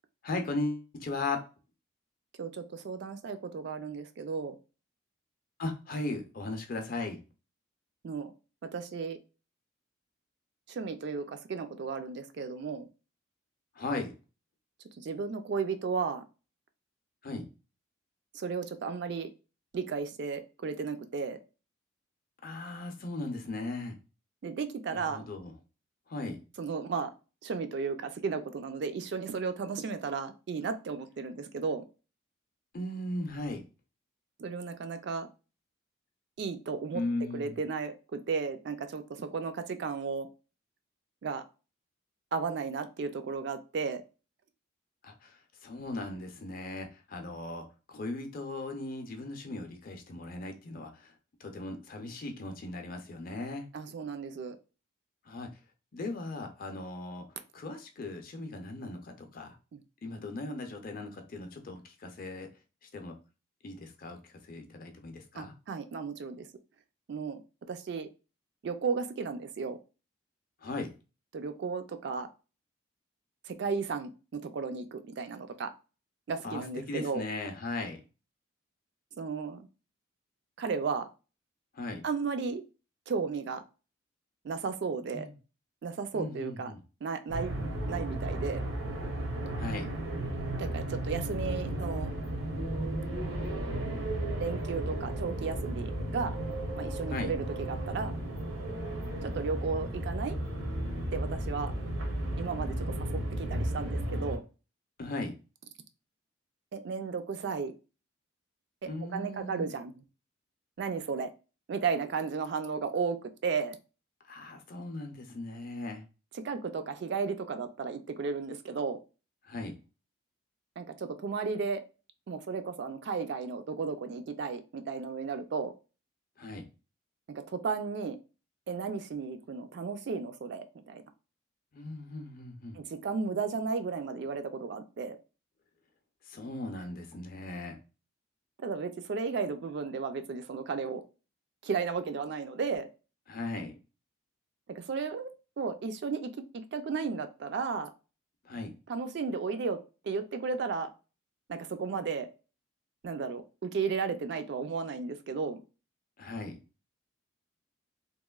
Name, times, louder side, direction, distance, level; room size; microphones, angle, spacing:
voice 1, 0.2-1.4 5.6-7.2 13.8-14.1 17.2-17.5 22.4-24.0 24.9-25.5 26.1-26.4 32.7-33.6 36.9-37.6 45.0-51.1 51.4-53.7 55.3-55.5 55.9-57.3 57.5-59.6 60.0-62.5 62.8-63.1 63.6-65.5 70.6-70.9 76.4-78.0 81.7-82.0 85.1-85.3 86.1-86.8 89.6-89.9 97.1-97.3 105.0-105.3 108.9-109.7 114.2-116.0 119.4-119.8 126.4-126.6 131.7-132.8 136.3-137.7 143.3-143.7 148.4-148.7 156.2-156.6, left 2 dB, 45° left, 0.5 m, -37 dB
voice 2, 2.4-4.5 8.0-8.3 8.7-9.2 10.7-12.9 15.0-16.2 18.3-19.3 19.7-21.4 24.4-25.3 26.6-27.1 27.4-31.8 34.4-35.3 36.4-37.0 37.3-40.3 41.2-41.4 42.3-44.0 53.7-54.6 65.4-66.5 67.1-67.4 67.7-68.1 68.6-69.8 71.3-72.3 73.5-75.7 76.3-77.2 79.2-79.7 80.6-81.1 82.0-82.6 83.1-83.6 84.4-85.3 85.8-86.7 87.0-87.6 87.9-88.6 90.6-92.1 94.4-96.4 96.8-98.1 99.2-100.4 101.1-101.7 102.4-104.4 106.7-107.7 109.1-109.9 110.8-111.3 111.7-113.8 116.3-119.0 120.8-121.8 122.3-125.7 127.3-128.2 128.7-131.0 132.7-135.2 138.6-141.0 141.6-142.9 144.7-145.3 145.6-147.9 148.9-149.8 150.0-150.9 151.5-152.3 153.0-155.6, right 5 dB, 55° right, 0.3 m, -34 dB
sound 1, 87.3-104.4, right 1 dB, 80° right, 0.7 m, -34 dB
2.9 x 2.5 x 2.3 m
head